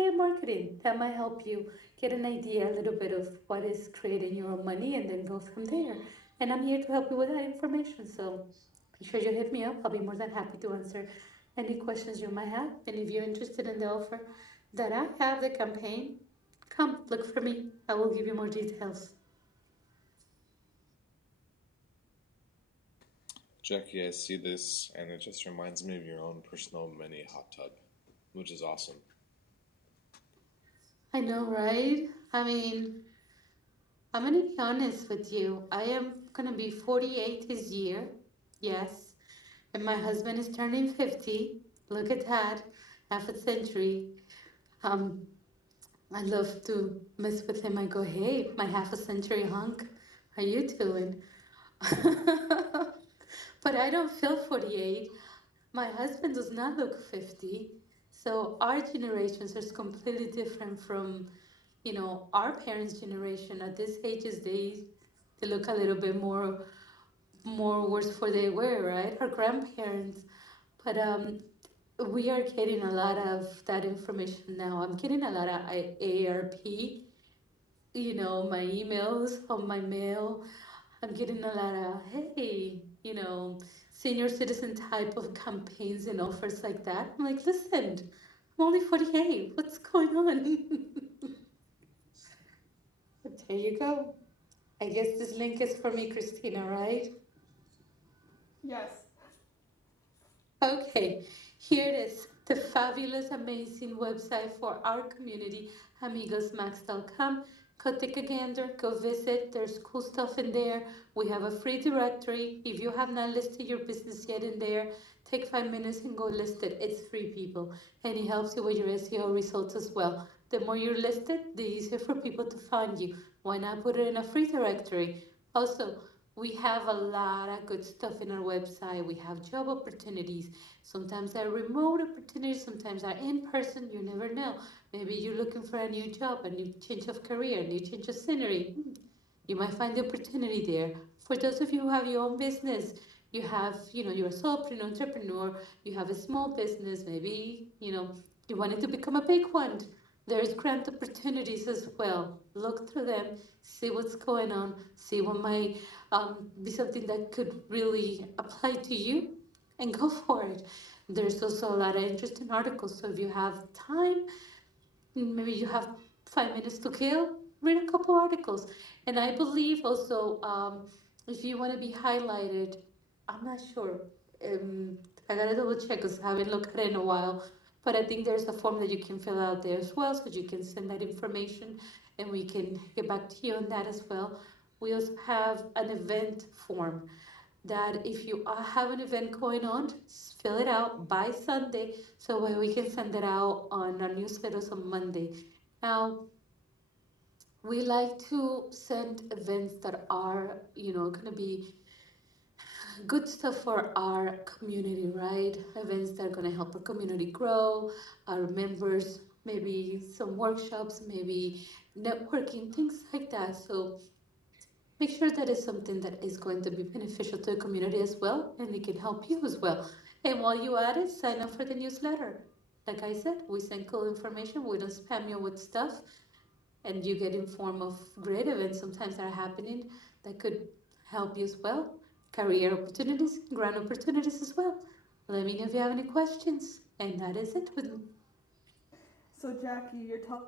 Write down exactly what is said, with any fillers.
Marketing. That might help you get an idea a little bit of what is creating your money and then go from there. And I'm here to help you with that information. So be sure you hit me up. I'll be more than happy to answer any questions you might have. And if you're interested in the offer that I have, the campaign, come look for me. I will give you more details. Jackie, I see this and it just reminds me of your own personal mini hot tub, which is awesome. I know, right? I mean, I'm going to be honest with you. I am going to be forty-eight this year. Yes. And my husband is turning fifty. Look at that. Half a century. Um, I love to mess with him. I go, hey, my half a century hunk. How you doing? But I don't feel forty-eight. My husband does not look fifty. So our generations are completely different from, you know, our parents' generation. At this age, they they look a little bit more, more worse for they were, right? Our grandparents. But um, we are getting a lot of that information now. I'm getting a lot of A R P, you know, my emails on my mail. I'm getting a lot of, hey, you know, senior citizen type of campaigns and offers like that. I'm like, listen, I'm only forty-eight. What's going on? But there you go. I guess this link is for me, Christina, right? Yes. Okay, here it is. The fabulous, amazing website for our community, amigos max dot com. Go take a gander, go visit. There's cool stuff in there. We have a free directory. If you have not listed your business yet in there, take five minutes and go list it. It's free, people. And it helps you with your S E O results as well. The more you're listed, the easier for people to find you. Why not put it in a free directory? Also, we have a lot of good stuff in our website. We have job opportunities. Sometimes they're remote opportunities, sometimes they're in person. You never know. Maybe you're looking for a new job, a new change of career, a new change of scenery. You might find the opportunity there. For those of you who have your own business, you have, you know, you're a solopreneur, entrepreneur, you have a small business, maybe, you know, you wanted to become a big one. There's grant opportunities as well. Look through them, see what's going on, see what might um, be something that could really apply to you, and go for it. There's also a lot of interesting articles, so if you have time, maybe you have five minutes to kill, read a couple articles. And I believe also, um, if you want to be highlighted, I'm not sure, um, I gotta double check because I haven't looked at it in a while, but I think there's a form that you can fill out there as well, so you can send that information and we can get back to you on that as well. We also have an event form that if you have an event going on, fill it out by Sunday, so we can send it out on our newsletters on Monday. Now, we like to send events that are, you know, going to be good stuff for our community, right? Events that are going to help our community grow, our members, maybe some workshops, maybe networking, things like that. So make sure that is something that is going to be beneficial to the community as well, and it can help you as well. And while you're at it, sign up for the newsletter. Like I said, we send cool information. We don't spam you with stuff, and you get informed of great events sometimes that are happening that could help you as well. Career opportunities, grant opportunities as well. Let me know if you have any questions. And that is it with me. So Jackie, you're talking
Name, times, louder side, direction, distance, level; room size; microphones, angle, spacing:
voice 1, 0.0-8.4 9.0-16.1 16.7-17.6 17.9-19.1 31.1-32.9 34.1-38.1 38.6-38.9 39.3-41.5 41.9-44.0 44.3-44.5 44.8-45.2 46.1-49.8 50.1-52.9 53.3-55.4 55.7-57.6 58.2-61.2 61.8-64.8 65.4-67.0 67.4-70.6 70.8-71.4 72.0-76.9 77.9-88.0 88.6-91.3 93.2-94.1 94.8-97.1 100.6-125.2 125.5-125.9 126.4-132.1 132.3-139.0 139.5-140.9 141.3-143.1 143.3-148.1 148.5-149.8 150.3-152.3 152.5-153.3 153.7-159.2 159.8-164.6 165.1-165.9 166.3-167.3 167.6-170.8 171.3-172.7 173.3-174.0 174.4-175.0 175.3-177.5 177.9-184.5 184.8-195.4 195.8-196.1 197.6-201.7 202.6-209.2 209.4-213.9 215.0-222.3 222.9-226.0 226.8-230.6 231.1-231.9 232.3-234.7 235.3-238.0, right 1 dB, 20° right, 2.8 m, -33 dB
voice 2, 23.6-27.7 28.3-29.0, left 5 dB, 45° left, 0.8 m, -39 dB
voice 3, 98.6-99.4 238.9-240.4, left 1 dB, 15° left, 2.2 m, -41 dB
24.0 x 14.0 x 3.1 m
head